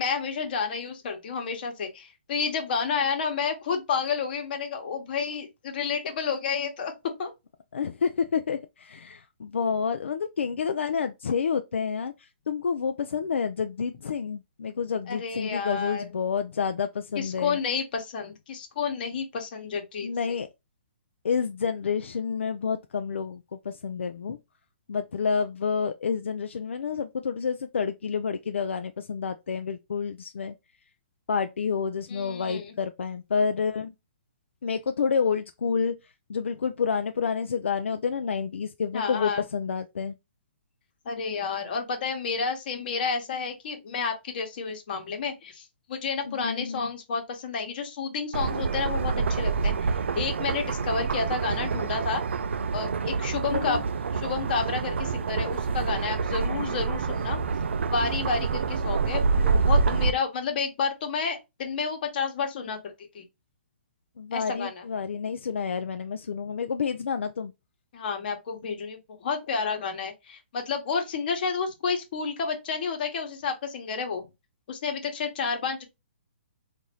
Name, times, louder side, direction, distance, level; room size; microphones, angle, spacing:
voice 1, 0.0-7.3 15.1-16.0 17.1-20.4 32.1-32.8 38.9-39.4 41.0-52.2 52.7-53.8 54.1-57.4 57.9-63.2 64.3-64.8 67.9-74.2 74.7-75.9, left 5 dB, 50° left, 1.1 m, -30 dB
voice 2, 7.7-17.6 20.0-20.5 21.2-24.4 24.9-30.5 31.3-33.9 34.6-35.9 36.3-40.2 46.3-46.9 53.5-53.8 64.2-67.5, left 6 dB, 85° left, 0.4 m, -29 dB
sound 1, 48.3-60.1, right 4 dB, 85° right, 0.4 m, -27 dB
4.0 x 2.6 x 3.0 m
hypercardioid pair, 150°, 6 cm